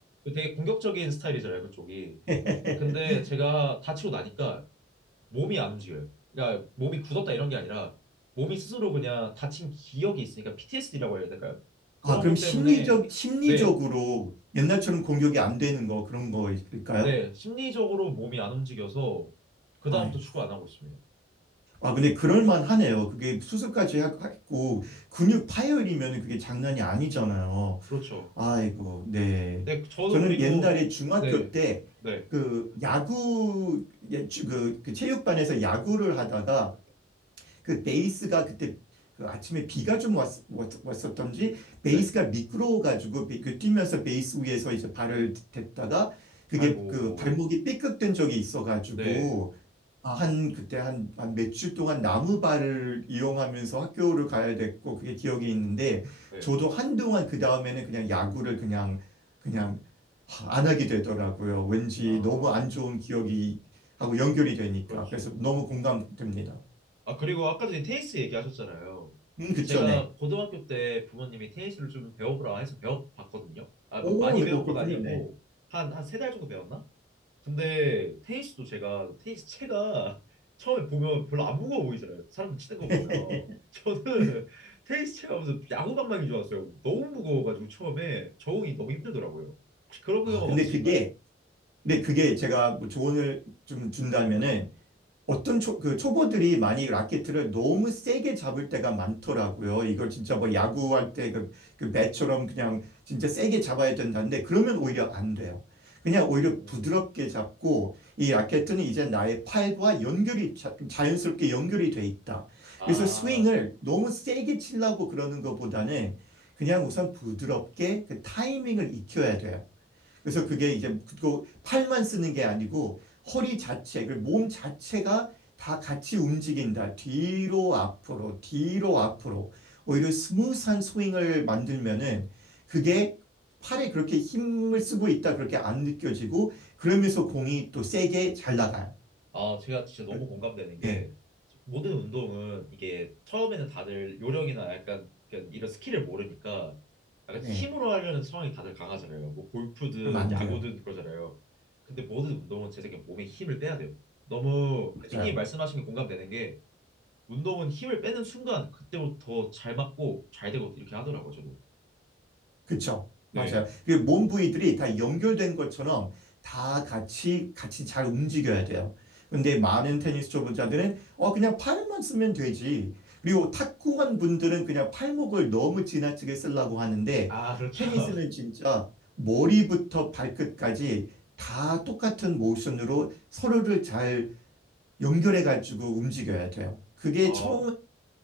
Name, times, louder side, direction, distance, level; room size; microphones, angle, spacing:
voice 1, 0.2-2.2 2.8-4.6 5.3-6.1 6.3-7.9 8.4-11.6 12.0-12.9 13.5-13.7 17.0-19.3 19.8-21.0 27.9-28.3 29.7-30.7 31.2-31.4 32.0-32.3 41.9-42.1 46.6-47.4 48.9-49.3 56.3-56.5 62.0-62.6 64.9-65.0 67.1-69.1 69.6-73.6 73.9-75.3 75.7-76.8 77.5-80.2 80.6-83.4 83.8-89.5 89.9-91.0 112.8-113.5 139.3-141.1 141.7-146.8 147.3-151.3 151.9-153.9 154.3-156.6 157.3-158.7 158.9-161.5 163.3-163.6 177.3-178.2 187.2-187.6, right 1 dB, 85° right, 1.0 m, -32 dB
voice 2, 2.3-3.2 12.0-17.1 19.9-20.1 21.8-27.8 28.4-29.6 30.1-31.8 32.3-36.7 37.6-38.7 39.2-46.1 46.5-49.5 50.0-59.0 59.4-59.8 60.3-63.6 64.0-66.6 69.4-70.0 74.0-75.2 82.9-83.4 84.2-84.3 90.5-91.1 91.8-93.4 93.7-94.7 95.3-102.8 103.1-105.6 106.0-107.9 108.2-116.1 116.6-119.6 120.2-122.9 123.2-125.2 125.6-129.5 129.9-132.2 132.7-133.1 133.6-138.9 140.8-141.0 147.4-147.6 150.0-150.6 155.1-155.3 162.7-163.0 163.3-166.1 166.4-168.9 169.3-172.9 173.2-177.3 177.8-178.8 179.2-181.0 181.4-184.2 185.0-187.7, equal, 60° right, 1.2 m, -27 dB
3.8 x 2.3 x 2.6 m
head